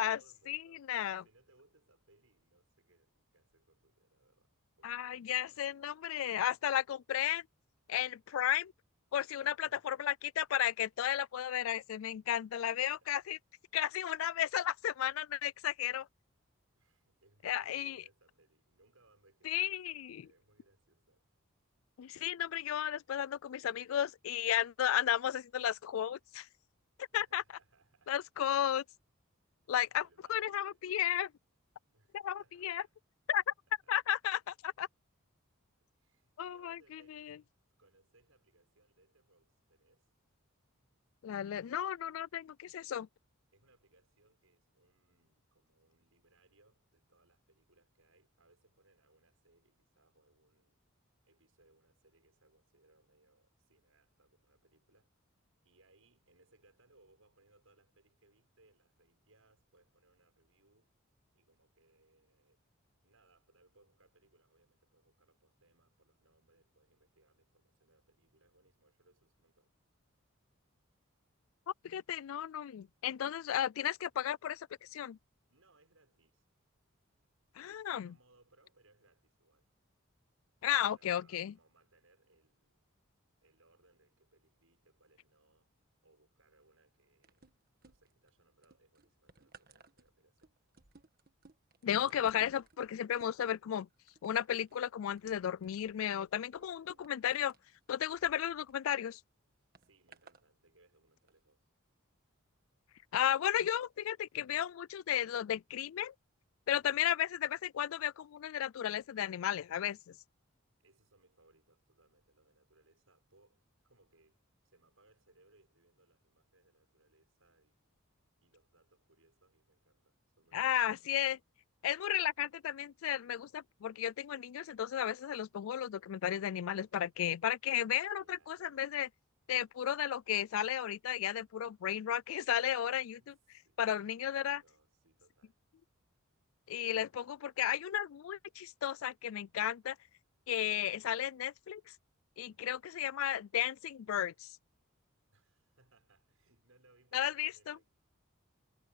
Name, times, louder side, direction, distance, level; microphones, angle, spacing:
voice 1, 0.0-5.6 9.4-9.9 12.7-13.2 16.7-21.2 27.1-28.2 29.6-31.0 31.9-32.9 33.7-33.9 35.9-37.3 37.8-40.1 43.5-50.8 51.3-55.1 55.6-60.9 61.3-62.6 63.0-69.7 75.5-76.4 77.9-79.7 80.6-82.8 83.4-85.7 86.0-87.5 87.8-90.6 96.5-97.1 99.8-101.7 106.8-107.2 110.8-118.0 118.4-121.0 128.2-128.9 133.2-133.4 133.6-135.6 142.5-142.9 145.3-147.9, right 2 dB, 80° right, 6.7 m, -69 dB
voice 2, 0.9-1.2 4.8-7.4 7.9-8.7 9.1-13.4 13.7-16.1 17.4-18.0 19.5-20.2 22.0-26.5 27.1-27.4 28.1-28.8 29.7-30.0 30.3-31.3 32.1-32.8 33.3-33.5 33.9-34.9 36.4-37.4 41.2-43.1 71.8-74.7 74.9-75.2 77.6-78.1 80.6-81.5 91.8-93.9 94.2-97.5 97.9-99.2 103.1-106.1 106.7-110.2 120.5-121.4 121.8-129.1 129.5-133.3 133.8-134.6 136.7-140.0 140.5-141.8 142.4-144.6 147.1-147.7, left 11 dB, 75° left, 0.3 m, -34 dB
sound 1, 87.2-88.3 88.6-99.0 99.8-100.4 101.2-101.3, right 4 dB, 45° right, 1.6 m, -62 dB
head